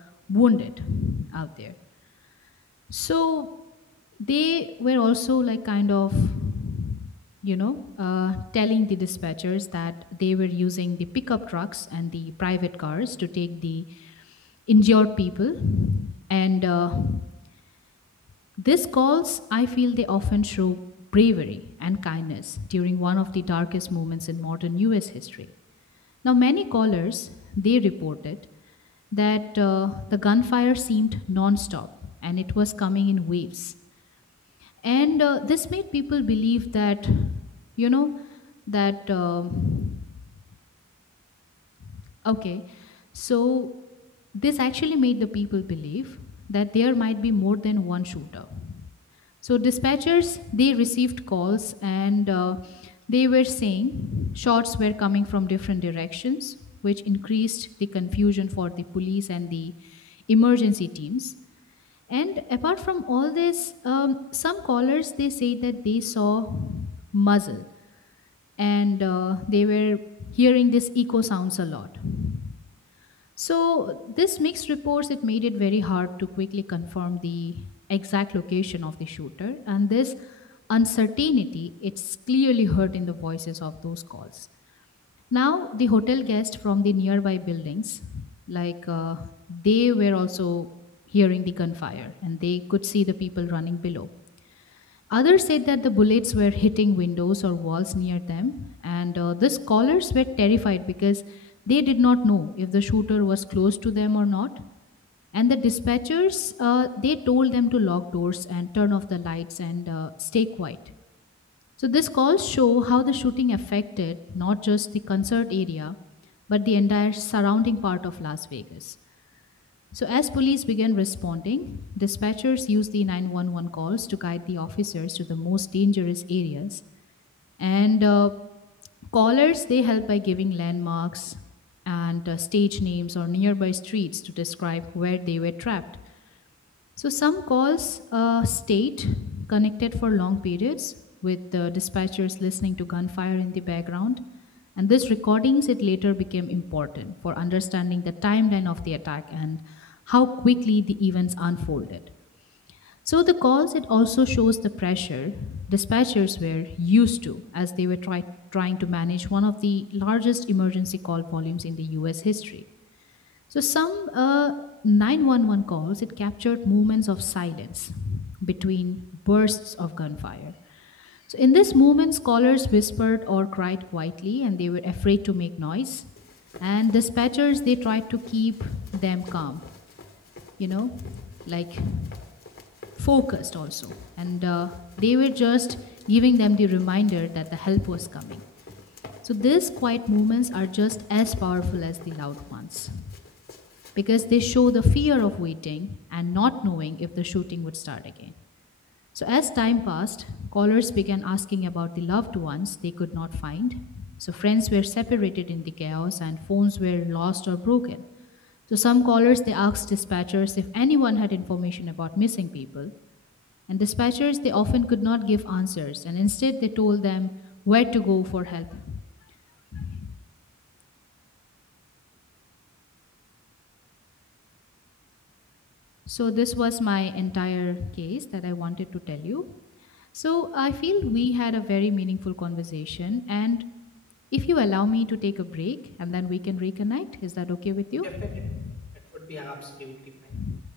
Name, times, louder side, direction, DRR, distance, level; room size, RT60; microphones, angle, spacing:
voice 1, 0.3-1.7 2.9-3.5 4.3-7.1 7.4-9.9 10.2-13.8 14.7-17.2 18.6-20.8 21.1-25.4 26.2-27.3 27.6-28.4 29.1-31.9 32.2-33.7 34.8-37.4 37.8-38.1 38.7-40.0 42.2-42.6 43.1-43.7 44.4-46.1 46.5-48.7 49.4-52.8 53.1-56.5 56.8-57.7 57.9-59.7 60.3-61.3 62.1-67.6 68.6-70.0 70.3-72.5 73.4-80.1 80.7-84.5 85.3-90.7 91.1-94.1 95.1-98.5 98.8-101.2 101.7-104.5 105.3-110.8 111.8-115.9 116.5-118.9 119.9-126.8 127.6-128.3 129.1-131.3 131.9-135.8 137.0-140.9 141.2-144.2 144.8-152.0 153.1-158.2 158.5-162.6 163.5-164.5 164.8-169.0 169.3-170.5 171.3-176.0 176.6-179.6 180.6-182.1 183.0-185.7 186.1-188.4 189.2-193.0 194.0-198.3 199.2-203.7 204.2-208.0 208.7-212.9 213.7-217.3 217.7-218.8 219.7-220.1 226.1-229.4 230.1-233.6 234.3-238.0 240.3-240.6, left 5 dB, 80° left, 12 dB, 0.4 m, -23 dB
Run, 175.9-195.7, left 3 dB, 50° left, 1.4 m, -47 dB
voice 2, 237.9-238.4 238.9-240.3, left 2 dB, 5° left, -4 dB, 4.7 m, -41 dB
26.0 x 15.0 x 3.5 m, 1.2 s
head